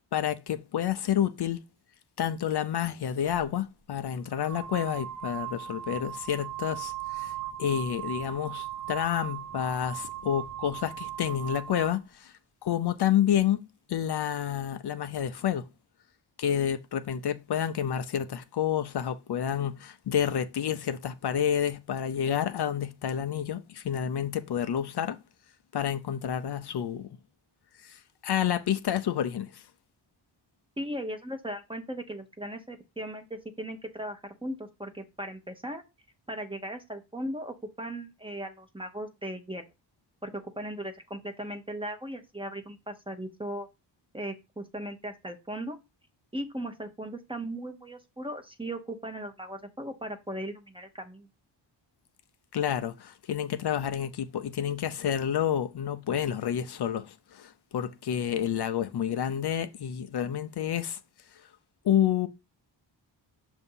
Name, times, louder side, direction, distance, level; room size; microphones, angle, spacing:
voice 1, 0.1-1.6 2.2-7.3 7.6-12.3 12.6-15.7 16.4-25.2 25.7-27.1 27.8-29.6 52.5-61.0 61.8-62.3, left 9 dB, 60° left, 0.5 m, -29 dB
sound 1, 3.3-3.5 4.3-12.0, right 11 dB, 45° right, 0.8 m, -38 dB
voice 2, 30.8-35.8 36.3-39.7 40.2-43.7 44.1-45.8 46.3-51.3, right 1 dB, 10° right, 0.8 m, -37 dB
6.8 x 2.7 x 5.4 m
wide cardioid pair, 140°, 45 cm